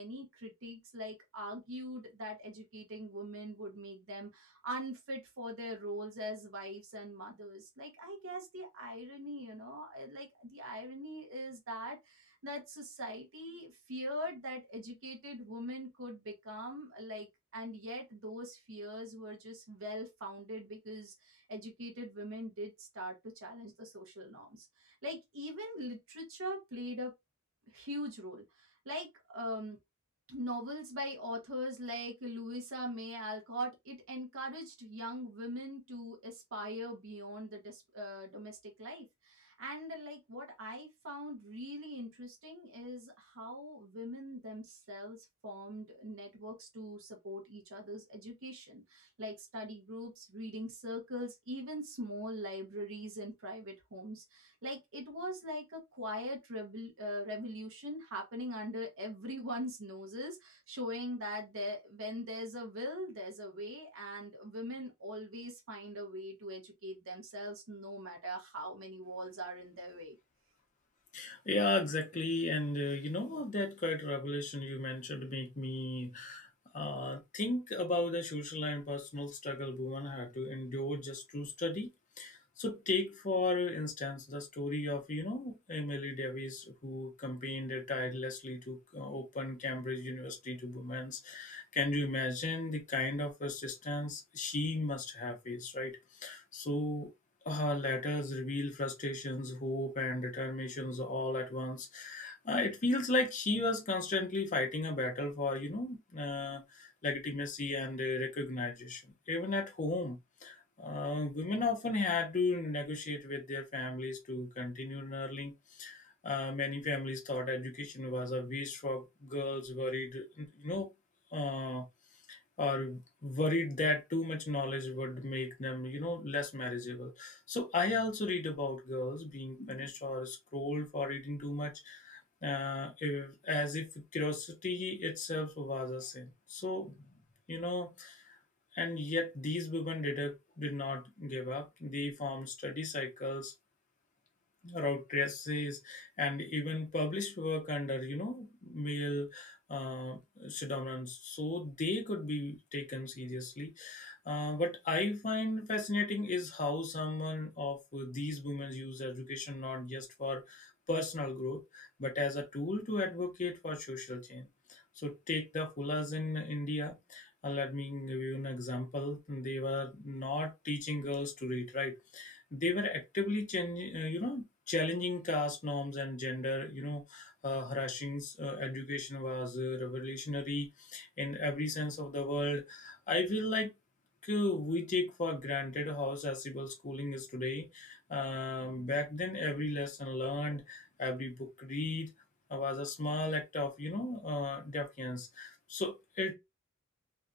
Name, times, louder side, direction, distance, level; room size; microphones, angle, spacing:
voice 1, 0.0-17.3 17.5-27.1 27.7-29.8 30.3-70.2, equal, 65° right, 0.9 m, -42 dB
voice 2, 71.1-76.5 76.7-81.9 82.2-97.1 97.4-120.9 121.3-121.9 122.3-137.0 137.5-138.3 138.7-143.5 144.6-183.7 184.2-192.1 192.5-196.3, left 2 dB, 35° left, 0.7 m, -35 dB
2.6 x 2.3 x 2.5 m
head